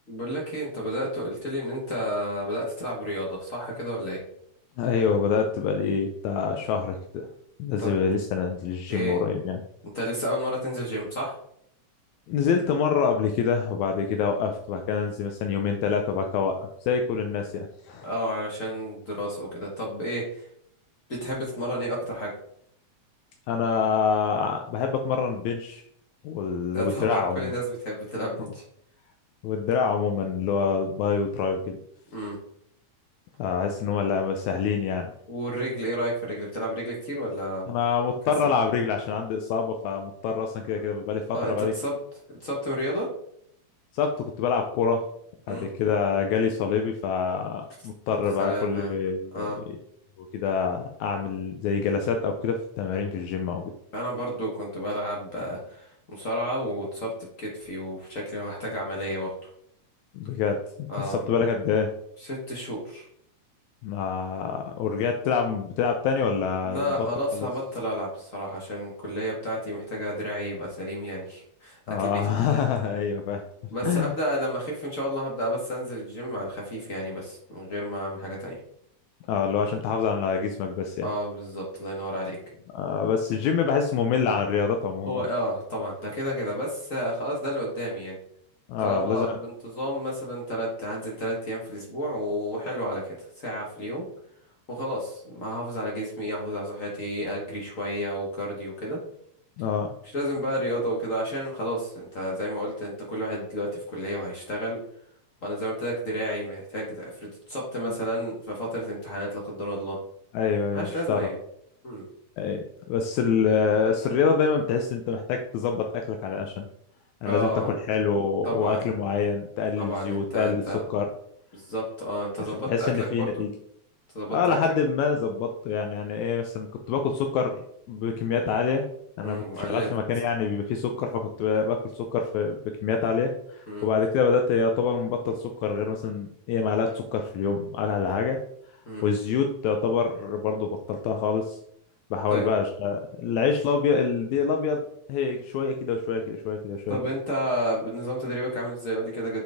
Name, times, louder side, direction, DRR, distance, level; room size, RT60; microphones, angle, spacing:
voice 1, 0.1-4.2 7.8-7.9 8.9-9.2 9.9-11.4 18.0-20.5 21.1-22.3 26.7-28.6 32.1-32.4 35.3-37.7 38.4-38.5 41.3-42.0 42.4-43.1 45.5-45.7 48.4-48.9 49.3-49.6 53.9-57.1 57.4-59.3 60.9-61.3 62.2-63.0 66.6-72.2 73.7-78.6 81.0-82.4 85.1-88.2 88.8-94.0 94.7-99.0 100.1-104.8 105.4-110.0 110.7-111.4 111.8-112.0 117.2-117.7 118.4-118.9 119.8-120.8 121.5-123.3 124.1-124.7 129.2-129.9 133.7-133.9 138.9-139.0 142.3-142.5 146.9-149.4, equal, 55° left, -2 dB, 0.8 m, -31 dB
voice 2, 4.8-7.3 7.6-9.6 12.3-18.1 23.5-25.8 26.2-27.5 29.4-31.8 33.4-35.1 37.7-41.7 43.9-45.0 45.5-49.5 50.2-53.7 60.1-60.6 61.0-61.9 63.8-67.0 67.3-67.5 71.9-73.4 73.8-74.1 79.3-81.1 82.7-85.2 88.7-89.4 99.6-99.9 107.8-108.0 110.3-111.2 112.4-116.7 117.2-117.5 117.9-120.6 120.9-121.1 122.4-123.5 124.3-127.6 127.9-128.9 129.2-138.4 139.0-141.6 142.1-144.8 145.1-147.0, left 6 dB, 80° left, 4 dB, 1.9 m, -26 dB
6.5 x 4.9 x 3.4 m, 0.70 s
omnidirectional pair, 3.4 m